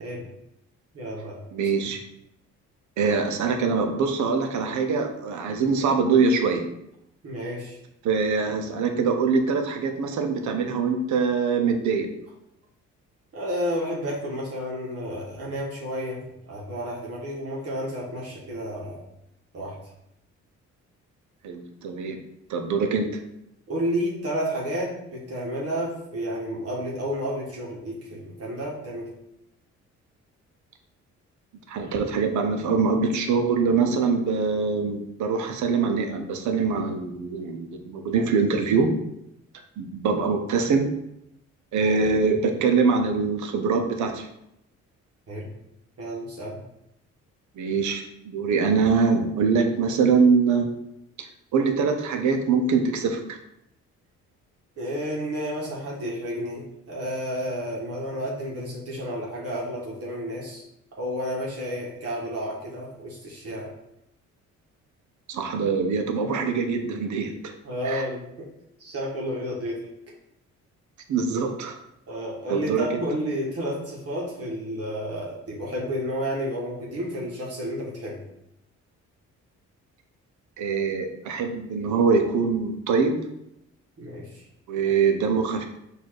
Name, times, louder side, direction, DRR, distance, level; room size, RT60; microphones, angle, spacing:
voice 1, 0.9-1.4 7.2-7.8 13.3-19.0 19.5-19.8 23.7-29.1 45.3-45.5 46.0-46.6 54.8-60.6 61.0-63.7 67.6-68.5 68.8-69.9 72.1-78.2 84.0-84.4, equal, 50° right, -4 dB, 1.3 m, -31 dB
voice 2, 1.5-2.0 3.0-6.6 8.0-12.1 21.4-22.2 22.5-23.1 31.7-38.9 39.8-40.9 41.7-44.3 47.6-50.7 51.2-53.4 65.3-67.3 67.8-68.0 71.1-71.7 72.5-72.9 80.6-83.2 84.7-85.7, right 5 dB, 75° right, 5 dB, 0.8 m, -23 dB
4.2 x 2.7 x 4.7 m, 0.80 s
cardioid pair, 90°, 30 cm